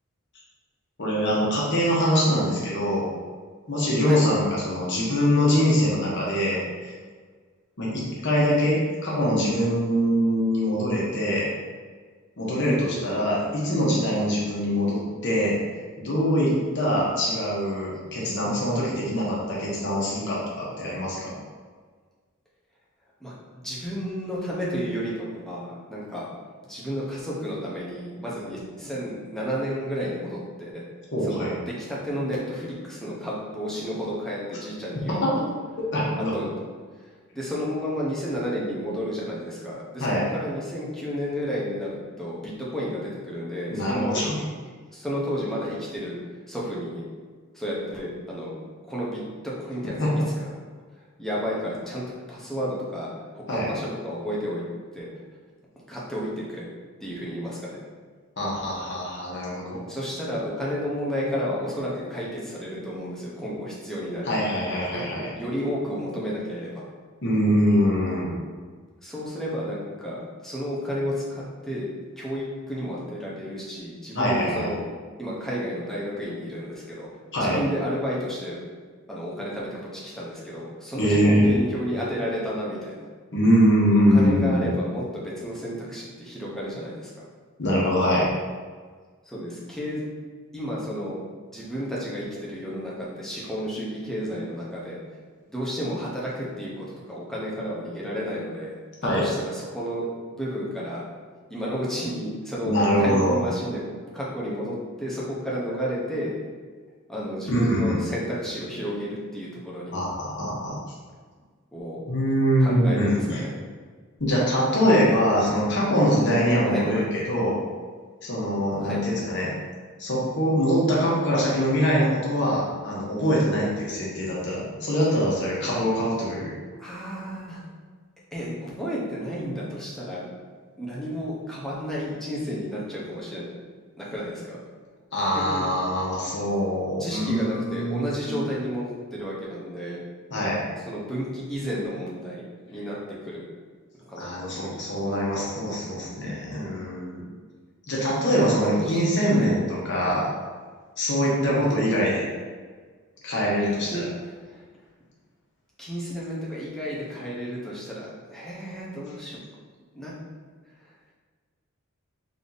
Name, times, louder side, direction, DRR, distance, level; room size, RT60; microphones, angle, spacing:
voice 1, 1.0-3.1 3.7-6.9 7.8-11.5 12.4-15.5 16.0-21.3 31.1-31.5 35.1-35.4 35.9-36.3 40.0-40.2 43.7-44.4 50.0-50.1 53.5-53.7 58.4-59.8 64.3-65.3 67.2-68.3 74.1-74.7 77.3-77.6 81.0-81.5 83.3-84.6 87.6-88.3 99.0-99.2 102.7-103.4 107.5-108.0 109.9-110.7 112.1-113.4 114.2-117.6 118.2-119.5 120.0-126.5 135.1-138.4 140.3-140.6 144.2-147.2 147.9-150.3 151.0-152.2 153.2-154.1, equal, 60° left, -5 dB, 1.1 m, -23 dB
voice 2, 4.0-4.3 12.6-13.2 23.2-23.3 23.6-26.3 26.6-30.8 31.2-35.5 36.1-36.5 37.3-44.2 44.5-44.6 44.9-46.2 46.5-47.0 47.5-48.5 48.9-50.5 51.2-55.1 55.8-56.6 57.0-57.8 59.9-64.3 64.9-65.0 65.3-66.8 69.0-71.9 72.2-74.8 75.2-77.1 77.4-78.6 79.1-83.0 84.1-87.3 89.3-90.0 90.5-91.2 91.5-95.0 95.5-98.8 99.0-100.1 100.3-101.0 101.5-103.9 104.1-106.3 107.1-110.0 111.7-112.0 112.6-113.6 116.6-117.1 118.8-119.0 126.8-127.6 128.3-130.3 130.8-133.4 134.0-134.6 135.3-135.7 137.0-140.0 140.7-142.4 142.7-143.4 144.0-144.8 148.6-149.0 149.3-149.6 151.4-152.1 153.8-154.0 154.5-154.6 155.8-159.4 159.9-160.1 160.8-160.9, equal, ahead, -6 dB, 0.8 m, -32 dB
3.5 x 2.8 x 3.9 m, 1.5 s
head